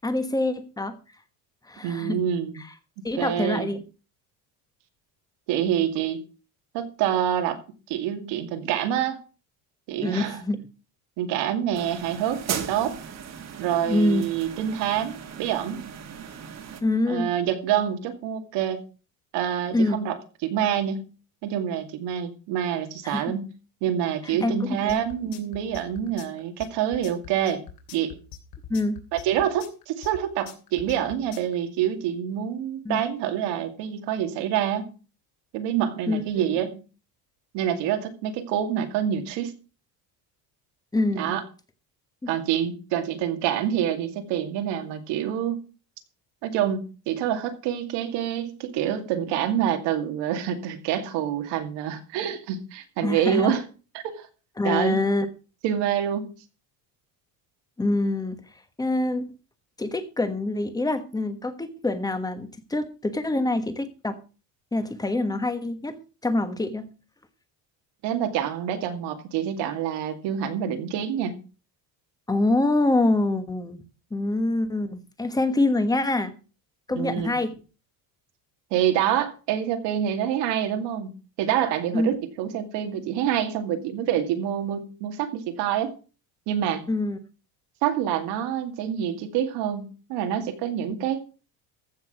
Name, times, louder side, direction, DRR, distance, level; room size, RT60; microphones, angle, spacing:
voice 1, 0.0-1.0 1.7-2.2 3.0-3.8 10.0-10.6 13.8-14.3 16.8-17.3 19.7-20.0 23.0-23.2 24.2-25.0 28.7-29.0 32.8-33.0 36.1-36.2 40.9-41.3 42.2-42.3 53.0-53.5 54.6-55.3 57.8-58.4 58.8-59.2 59.8-64.2 64.7-66.9 72.3-73.8 74.1-76.3 76.9-77.6 81.9-82.1 86.9-87.2, left 2 dB, 10° left, 10 dB, 1.3 m, -25 dB
voice 2, 1.8-2.6 3.0-3.7 5.5-6.2 6.7-7.6 7.9-9.2 9.9-10.4 11.2-13.0 13.6-15.9 17.1-18.8 19.3-20.1 20.4-21.1 21.4-23.5 23.8-27.6 27.9-28.1 29.1-34.9 35.5-36.8 37.5-39.5 41.1-41.4 42.3-45.6 46.4-53.6 53.9-54.3 54.6-55.0 55.6-56.3 68.0-71.4 76.9-77.4 78.7-81.1 81.4-85.9 86.5-86.8 87.8-91.2, right 10 dB, 80° right, 6 dB, 2.4 m, -27 dB
sound 1, 11.7-16.8, right 7 dB, 40° right, 1.8 m, -37 dB
sound 2, 24.9-31.5, left 8 dB, 55° left, 3.0 m, -43 dB
15.0 x 6.1 x 6.0 m, 0.35 s
cardioid pair, 150°, 42 cm